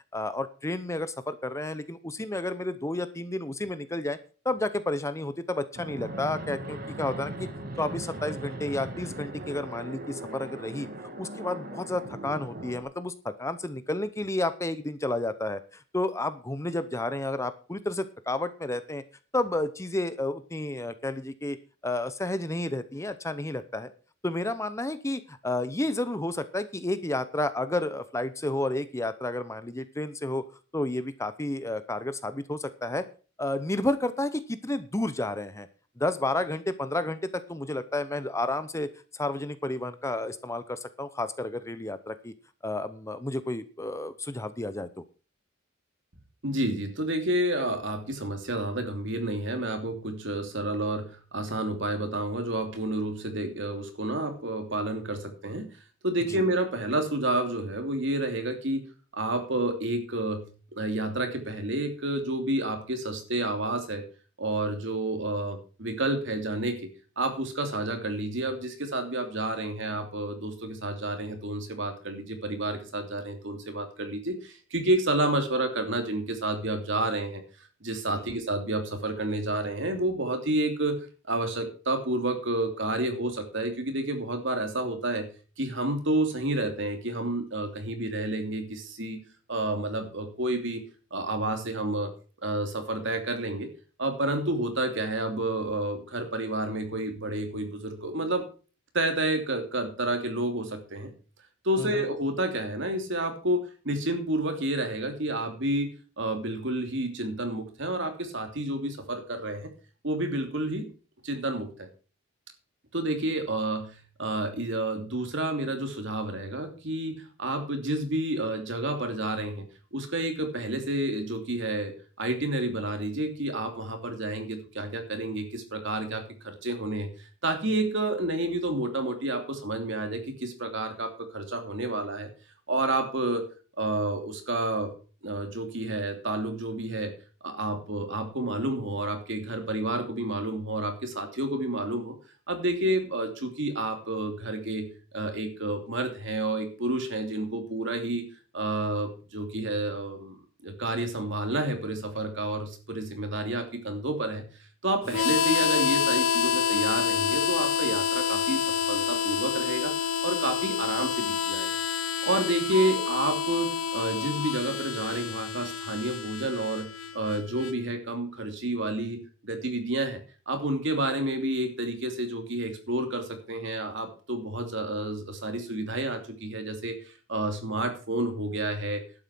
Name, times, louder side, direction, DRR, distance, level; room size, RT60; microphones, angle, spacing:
voice 1, 0.1-4.2 4.4-7.5 7.8-10.9 11.2-19.0 19.3-21.6 21.8-23.9 24.2-30.4 30.7-33.1 33.4-35.7 36.0-42.3 42.6-45.0 56.3-56.4 101.8-101.9 155.1-155.2, left 1 dB, 15° left, 12 dB, 0.8 m, -31 dB
Fixed-wing aircraft airplane, 5.8-12.8, right 1 dB, 45° right, 2.1 m, -38 dB
voice 2, 46.4-55.8 56.0-58.8 59.1-64.0 64.4-66.9 67.2-77.4 77.8-85.3 85.6-90.8 91.1-92.1 92.4-93.7 94.0-98.5 98.9-101.1 101.6-105.9 106.2-109.7 110.0-110.9 111.2-111.9 112.9-127.1 127.4-132.3 132.7-133.4 133.8-134.9 135.2-137.1 137.4-142.2 142.5-148.3 148.5-150.4 150.6-159.9 160.2-161.7 162.2-179.0, right 1 dB, 60° right, 5 dB, 3.0 m, -30 dB
Harmonica, 155.1-167.7, left 8 dB, 80° left, 1.0 m, -28 dB
11.5 x 8.8 x 6.0 m, 0.36 s
head